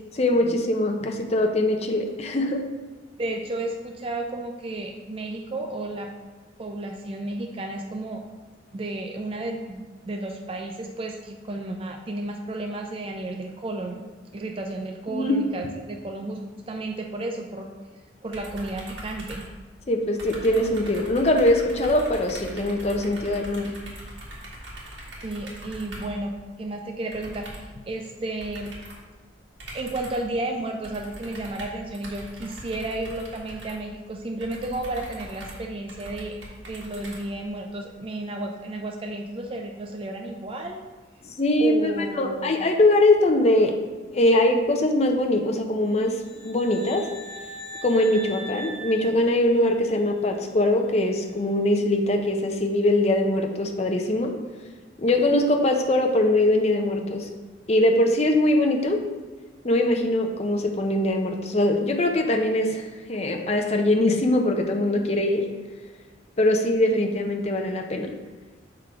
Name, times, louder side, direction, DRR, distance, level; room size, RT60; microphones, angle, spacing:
voice 1, 0.2-2.7 15.1-15.4 19.9-23.7 41.4-43.8 44.1-47.1 47.8-54.4 55.0-57.3 57.7-59.0 59.6-65.5 66.4-68.1, left 1 dB, 35° left, 3 dB, 0.6 m, -22 dB
voice 2, 3.2-6.1 6.6-8.2 8.7-14.1 14.3-16.4 16.7-17.7 18.2-19.4 25.2-26.3 26.6-28.7 29.7-40.8 41.6-42.5, right 2 dB, 30° right, 2 dB, 0.4 m, -32 dB
sound 1, 18.3-19.9 20.2-26.2 27.1-27.8 28.4-29.1 29.6-30.3 30.8-37.7, right 1 dB, 85° right, 1.7 m, -41 dB
sound 2, 46.0-50.0, right 1 dB, 70° left, 0.7 m, -40 dB
6.3 x 3.8 x 4.5 m, 1.3 s
head